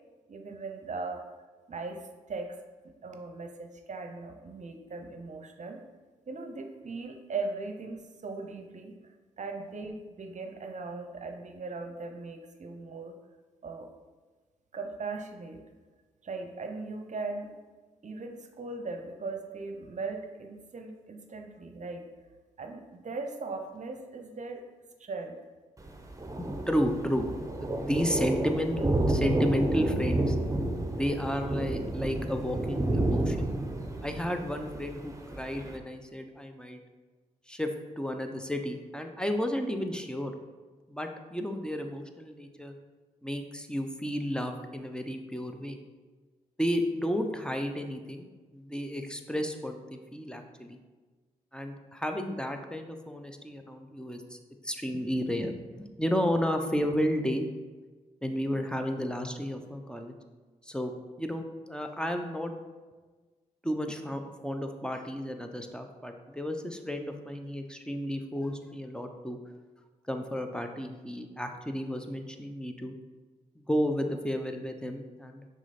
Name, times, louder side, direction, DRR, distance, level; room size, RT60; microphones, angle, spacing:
voice 1, 0.3-1.2 1.7-2.0 2.3-2.6 3.0-5.8 6.3-8.9 9.4-13.2 13.6-13.9 14.7-15.6 16.2-17.5 18.0-22.0 22.6-24.7 25.0-25.4, right 3 dB, 50° right, 5 dB, 0.8 m, -39 dB
Thunder, 25.8-35.8, right 2 dB, 20° right, 1.0 m, -30 dB
voice 2, 26.4-27.3 27.6-30.4 30.9-33.5 34.0-36.8 37.5-40.3 40.9-42.7 43.2-45.8 46.6-48.3 48.5-50.8 51.5-54.4 54.6-57.4 58.2-60.2 60.6-60.9 61.2-62.5 63.6-69.4 70.1-72.9 73.6-75.5, equal, 5° left, 5 dB, 0.8 m, -32 dB
6.0 x 4.0 x 4.3 m, 1.3 s
hypercardioid pair, 40°, 16 cm